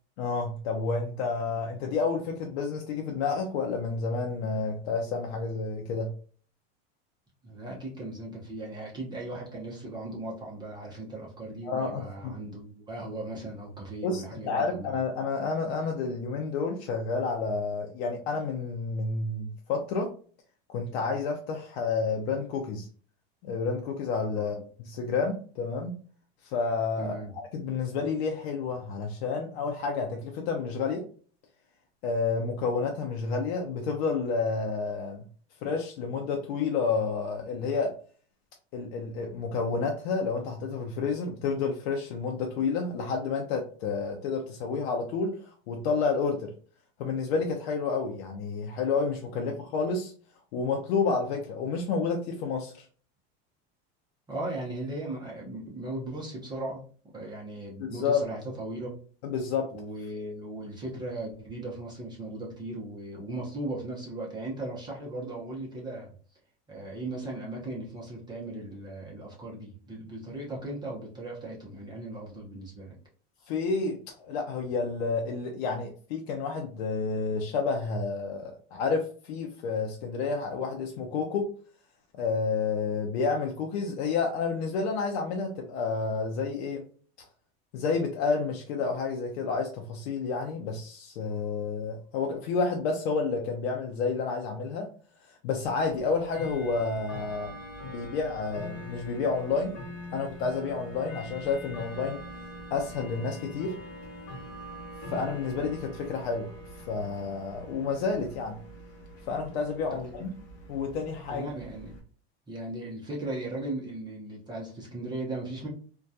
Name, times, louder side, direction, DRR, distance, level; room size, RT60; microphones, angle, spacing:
voice 1, 0.2-6.1 11.6-12.3 14.0-20.1 20.7-22.9 23.4-26.0 26.4-31.0 32.0-35.3 35.6-37.9 38.7-46.5 47.0-50.1 50.5-52.9 57.8-58.2 59.2-59.7 73.5-81.5 82.2-86.8 87.7-94.9 95.2-99.7 100.1-102.2 102.7-103.7 105.1-106.5 106.7-108.6 109.2-110.3 110.7-111.5, left 4 dB, 85° left, 2 dB, 0.5 m, -30 dB
voice 2, 7.4-14.9 24.4-24.6 27.0-27.4 54.3-58.9 59.7-66.1 66.7-72.9 73.4-73.5 109.9-110.3 111.3-111.9 112.5-115.7, right 2 dB, 15° right, -3 dB, 0.6 m, -37 dB
Bell / Tick-tock, 95.6-112.0, equal, 50° left, 0.8 m, -44 dB
2.2 x 2.2 x 2.6 m, 0.44 s
supercardioid pair, 145°, 30 cm